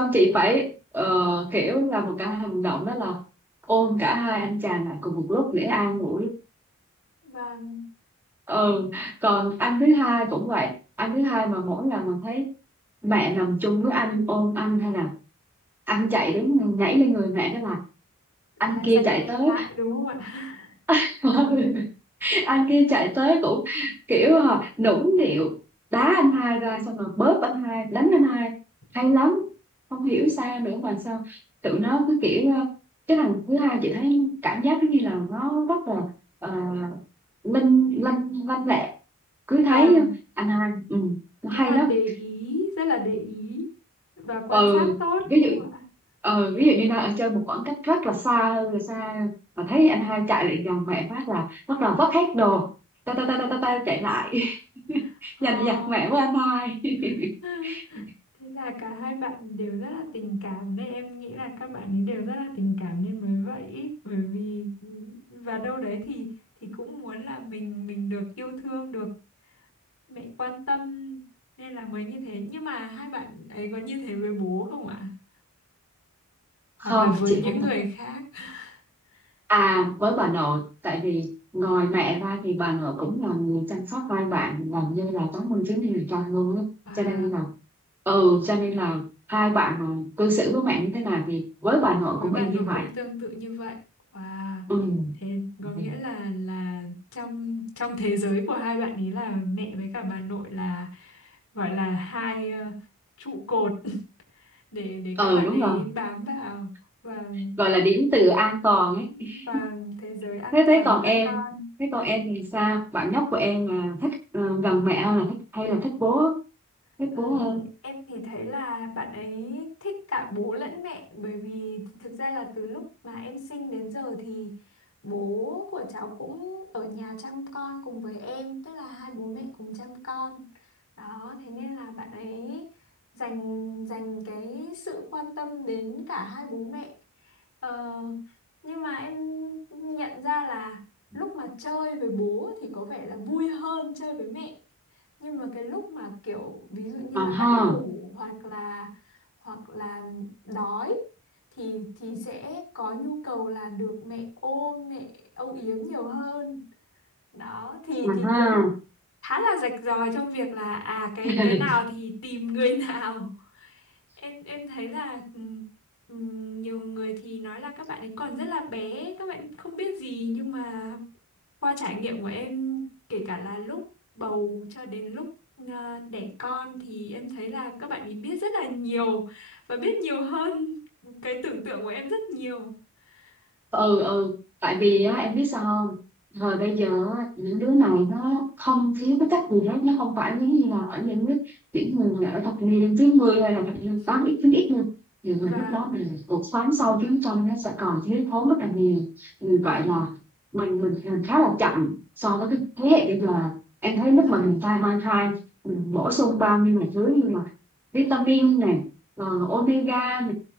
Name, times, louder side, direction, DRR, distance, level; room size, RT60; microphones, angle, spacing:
voice 1, 0.0-3.2 3.7-6.3 8.5-12.4 13.0-15.1 15.9-17.8 18.6-19.7 20.9-21.8 22.2-25.5 25.9-28.5 28.9-29.5 29.9-31.4 31.6-32.7 33.1-36.1 36.4-37.0 37.4-38.9 39.5-40.1 40.4-41.2 41.4-41.9 44.5-44.9 45.3-45.6 46.2-49.3 49.6-52.7 53.1-54.6 54.9-57.3 57.6-57.8 76.8-77.7 79.5-81.3 81.5-86.7 86.9-87.5 88.1-89.0 89.3-92.9 94.7-95.1 95.7-95.9 105.2-105.8 107.6-109.6 110.5-111.4 111.8-116.4 117.0-117.6 147.1-147.8 158.0-158.7 161.2-161.7 183.7-184.3 184.6-185.9 186.3-191.4 191.7-194.9 195.2-200.1 200.5-203.5 203.8-205.3 205.6-207.5 207.9-208.8 209.2-210.3, right 1 dB, 10° right, 1 dB, 2.6 m, -23 dB
voice 2, 7.2-7.8 18.6-18.9 19.2-20.7 39.7-40.1 41.5-43.7 44.2-45.8 55.4-56.0 57.4-58.0 58.4-66.3 66.6-69.1 70.1-71.2 71.6-75.1 76.8-78.8 86.9-87.3 92.2-93.8 94.1-94.6 95.2-102.7 103.2-104.0 104.7-106.7 107.0-107.5 109.0-111.6 117.1-124.5 125.0-130.4 131.0-132.7 133.1-136.9 137.6-138.2 138.6-140.8 141.1-144.5 145.2-148.9 149.4-151.1 151.6-155.1 155.4-156.6 157.3-158.7 159.2-163.3 163.6-163.7 164.2-165.6 166.1-171.0 171.6-173.8 174.1-175.3 175.6-182.7 183.2-183.3 195.4-195.9 199.6-200.0 203.9-204.3, left 2 dB, 70° left, 3 dB, 4.8 m, -31 dB
17.5 x 11.5 x 2.4 m, 0.29 s
head